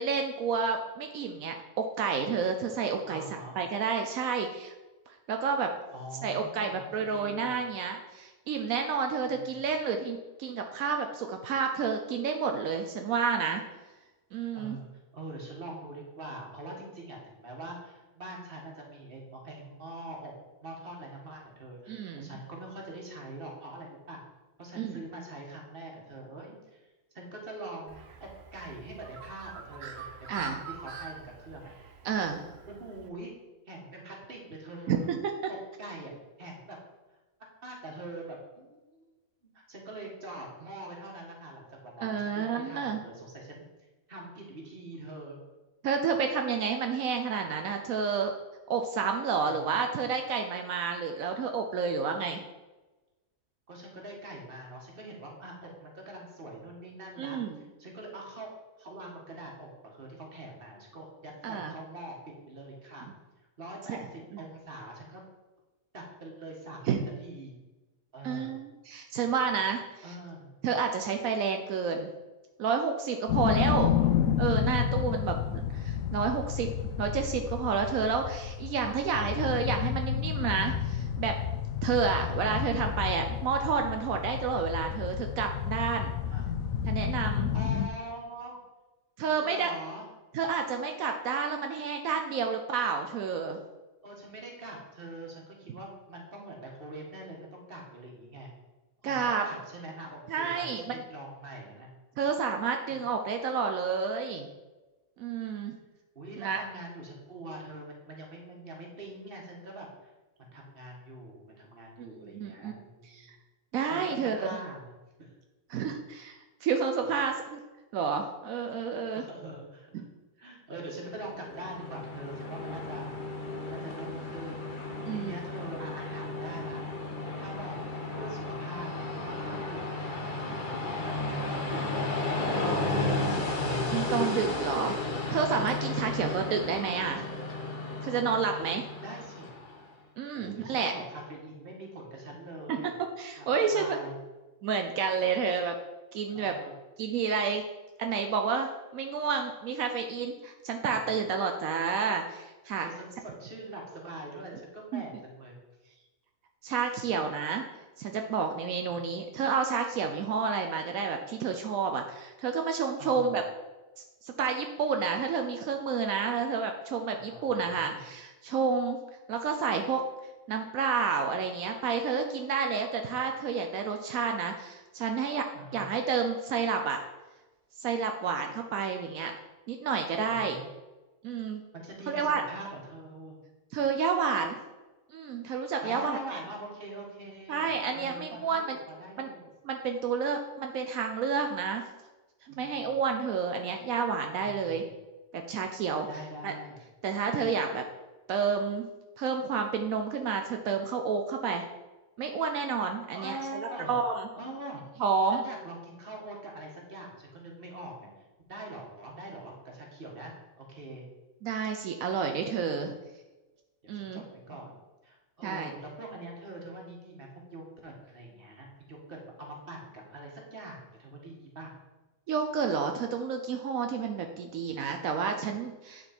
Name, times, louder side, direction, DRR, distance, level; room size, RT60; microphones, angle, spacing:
voice 1, 0.0-3.2 3.6-4.7 5.1-5.7 6.2-13.6 14.3-14.8 21.9-22.3 24.8-25.0 30.3-30.6 32.0-32.5 34.9-35.3 42.0-43.0 45.8-48.3 48.7-52.4 57.2-57.6 61.4-61.7 63.9-64.0 66.9-67.0 68.2-70.0 70.6-72.1 72.6-73.9 74.4-76.7 77.0-81.4 81.8-86.1 86.8-87.5 89.2-89.7 90.3-93.6 99.0-99.5 100.3-101.0 102.2-104.5 105.2-105.8 106.4-106.6 112.0-112.7 113.1-113.4 113.7-114.5 115.7-117.6 117.9-119.2 125.0-125.3 133.9-135.0 135.3-137.2 138.0-138.8 140.2-140.9 142.7-142.8 143.2-144.0 144.6-145.8 146.1-146.6 147.0-147.6 148.0-152.9 154.9-155.0 156.6-157.7 158.0-163.4 164.0-169.0 169.3-170.0 170.5-175.4 175.7-177.0 177.8-179.3 179.7-180.6 181.2-181.6 182.1-182.4 183.7-184.6 185.1-186.4 187.5-188.8 189.2-189.3 189.6-191.8 192.4-194.8 195.3-196.1 196.4-196.5 197.0-197.8 198.3-198.9 199.2-201.6 202.2-204.3 205.0-205.4 211.4-212.9 213.9-214.2 215.4-215.7 222.3-226.1, right 6 dB, 85° right, 5 dB, 1.1 m, -30 dB
voice 2, 3.1-3.6 5.9-7.6 9.3-9.6 14.5-14.9 15.1-20.3 20.6-24.2 24.6-31.7 32.7-33.4 33.7-35.1 35.5-36.1 36.4-36.8 37.1-37.2 37.6-39.1 39.5-43.6 44.1-45.4 49.3-50.0 53.7-58.5 58.8-62.2 62.5-63.1 63.6-65.2 65.9-66.9 67.2-67.5 68.1-68.5 70.0-70.5 73.6-74.1 75.3-75.8 86.3-86.5 87.5-88.6 89.4-90.1 94.0-98.5 99.0-101.9 102.9-103.0 103.5-103.6 106.2-110.1 110.4-113.3 113.9-114.9 115.2-115.4 119.1-119.9 120.4-126.8 127.4-127.8 128.1-133.2 136.0-136.4 138.6-138.7 139.0-139.5 140.3-143.0 143.4-144.1 146.3-146.7 150.8-151.2 152.8-155.6 158.8-159.1 163.0-163.3 167.1-168.0 175.5-175.9 180.3-180.7 181.7-183.4 185.8-187.7 187.9-189.5 192.5-192.9 194.4-194.9 196.0-196.8 203.1-203.9 204.3-204.9 205.3-208.1 208.5-210.3 210.6-211.0 213.8-214.8 215.0-221.7, right 1 dB, 45° right, 0 dB, 1.7 m, -43 dB
Bird, 27.9-33.1, right 6 dB, 60° right, 0.8 m, -45 dB
sound 1, 73.3-87.9, left 9 dB, 80° left, 1.0 m, -30 dB
Train, 121.2-139.8, left 2 dB, 40° left, 1.0 m, -33 dB
9.4 x 4.5 x 4.3 m, 1.1 s
omnidirectional pair, 1.4 m